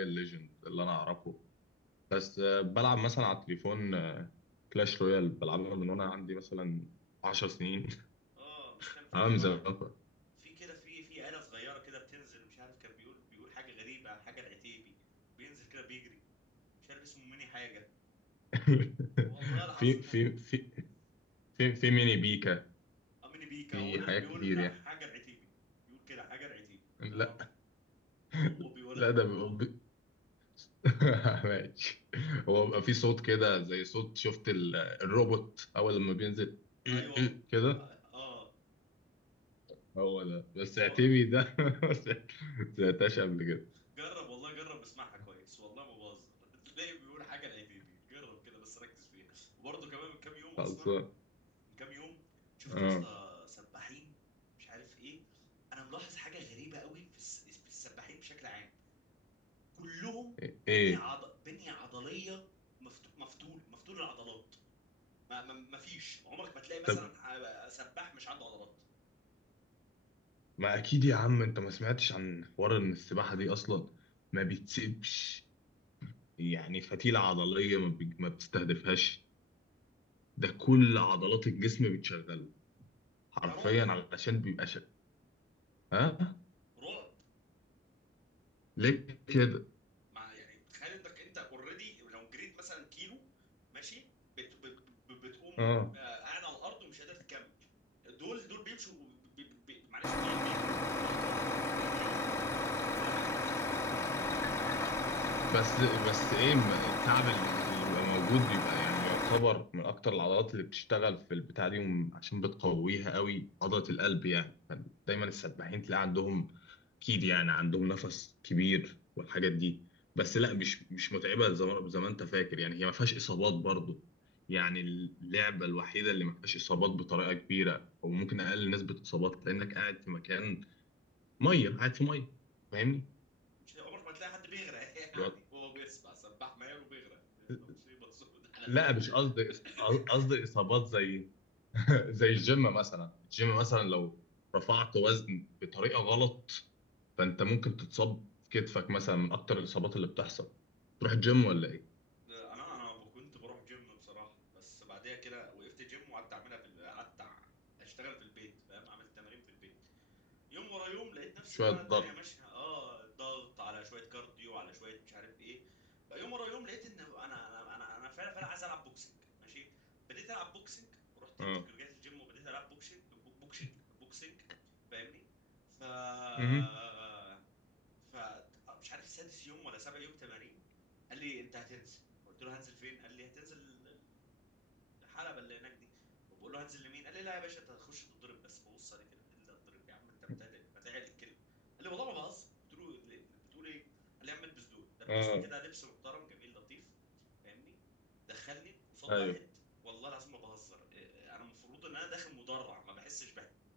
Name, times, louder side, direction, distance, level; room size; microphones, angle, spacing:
voice 1, 0.0-1.3 2.1-4.3 4.7-6.9 7.2-8.0 8.8-9.7 18.5-20.6 21.6-22.6 23.7-24.7 27.0-27.3 28.3-28.7 28.9-29.7 30.8-36.5 36.9-37.8 39.9-43.6 50.6-51.0 52.7-53.0 60.7-61.0 66.9-67.0 70.6-73.8 74.3-75.4 76.0-76.1 76.4-79.2 80.4-82.5 83.4-84.8 85.9-86.4 88.8-89.0 89.3-89.6 95.6-95.9 105.5-116.5 117.0-119.8 120.2-124.0 124.5-130.6 131.4-132.3 132.7-133.0 135.2-135.3 137.5-137.6 138.7-139.5 139.8-141.2 141.7-144.1 144.5-145.4 145.7-146.6 147.2-148.2 148.5-150.5 151.0-151.8 161.6-162.0 171.4-171.6 176.4-176.6 195.1-195.4 199.1-199.3, left 4 dB, 70° left, 0.6 m, -32 dB
voice 2, 8.4-9.6 10.4-14.9 15.4-16.2 16.8-17.8 19.3-20.2 23.2-25.4 25.9-27.3 28.4-29.5 36.8-38.5 40.7-41.1 44.0-46.3 46.6-50.9 51.8-52.2 52.6-54.2 54.6-55.4 55.7-58.7 59.7-60.4 60.7-61.2 61.4-62.4 62.8-64.4 65.3-68.7 83.4-83.8 86.8-87.1 90.1-93.2 93.7-94.0 94.3-97.5 98.0-102.4 102.9-103.7 133.6-138.7 139.0-139.1 139.6-140.4 152.3-157.4 157.8-159.7 160.5-169.1 169.4-170.9 171.2-173.8 174.1-174.3 174.9-175.2 175.8-177.4 178.0-180.6 181.1-182.0 182.2-184.1 185.0-185.8 186.3-189.0 189.4-189.5 189.9-191.3 191.8-192.4 192.7-193.8 194.2-196.9 197.4-197.7 198.3-199.4 199.8-203.5, equal, 45° right, 2.9 m, -50 dB
Truck, 100.0-109.4, left 2 dB, 15° left, 0.7 m, -34 dB
7.8 x 6.9 x 2.8 m
head